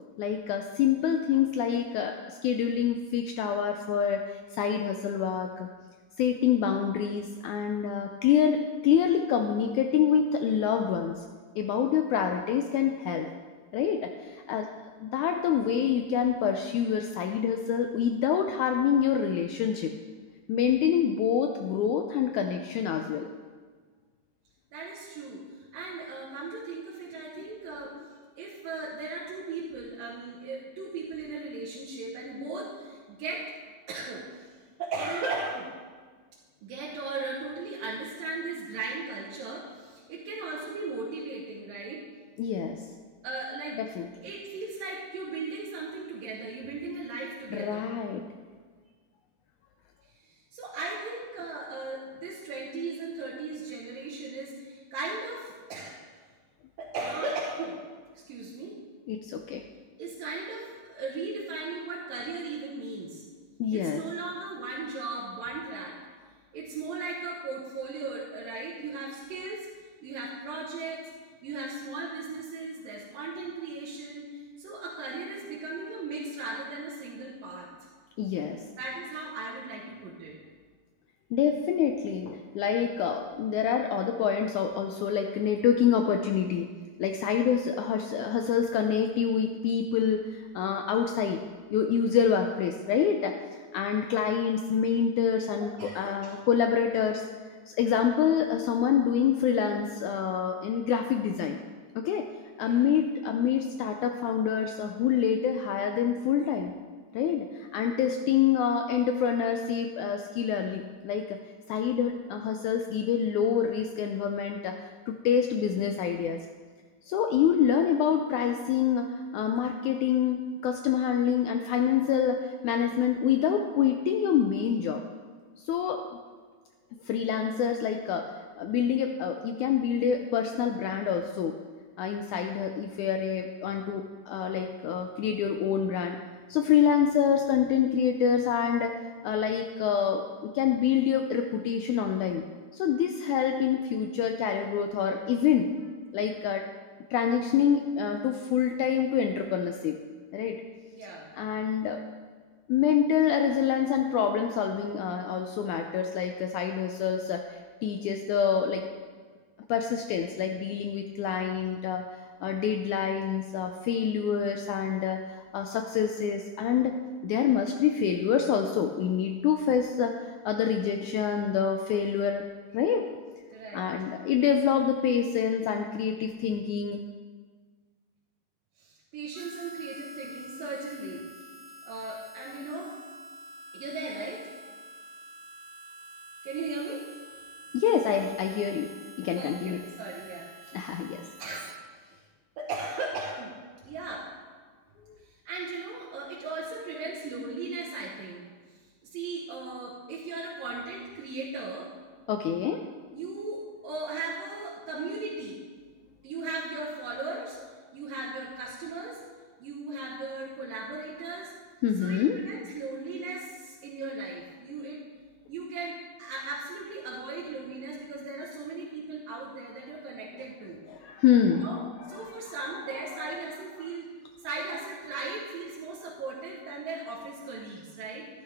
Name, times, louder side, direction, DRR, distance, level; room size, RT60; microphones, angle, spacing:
voice 1, 0.2-5.7 6.2-11.2 11.6-13.3 13.7-14.7 15.0-19.9 20.5-23.3 42.4-42.8 43.8-44.1 47.5-48.3 59.1-59.6 63.6-64.0 78.2-78.6 81.3-86.7 87.0-91.4 91.7-93.4 93.7-97.2 97.7-101.6 101.9-102.3 102.6-106.7 107.1-111.4 111.7-116.4 117.0-125.0 125.6-126.1 127.1-131.6 132.0-136.2 136.5-139.0 139.2-142.4 142.7-145.7 146.1-146.7 147.1-150.0 150.3-150.6 151.4-152.0 152.7-158.9 159.7-162.1 162.4-167.0 167.2-172.4 172.7-173.1 173.7-177.0 187.7-188.9 189.2-189.8 190.7-191.2 202.3-202.8 211.8-212.4 220.9-222.6, left 8 dB, 80° left, 5 dB, 1.8 m, -27 dB
voice 2, 24.7-33.5 33.9-35.7 36.6-42.0 42.5-42.6 43.2-43.8 44.2-47.8 50.2-56.2 56.8-57.8 58.1-58.7 60.0-63.2 63.7-66.0 66.5-71.1 71.4-77.7 78.8-80.4 95.6-96.4 102.6-102.9 150.9-151.3 173.5-173.9 178.8-181.3 181.9-182.9 183.7-184.4 186.4-187.0 189.3-191.0 191.4-192.2 192.6-193.5 193.8-194.3 195.2-198.4 199.1-201.9 203.1-205.6 206.2-207.6 207.9-209.2 209.6-211.5 212.0-215.0 215.5-220.8 221.6-221.8 222.1-224.1 224.4-228.3, right 3 dB, 90° right, -4 dB, 2.8 m, -37 dB
Harmonica, 179.3-191.8, right 1 dB, 75° right, 1.4 m, -47 dB
14.0 x 10.5 x 3.5 m, 1.5 s
omnidirectional pair, 3.9 m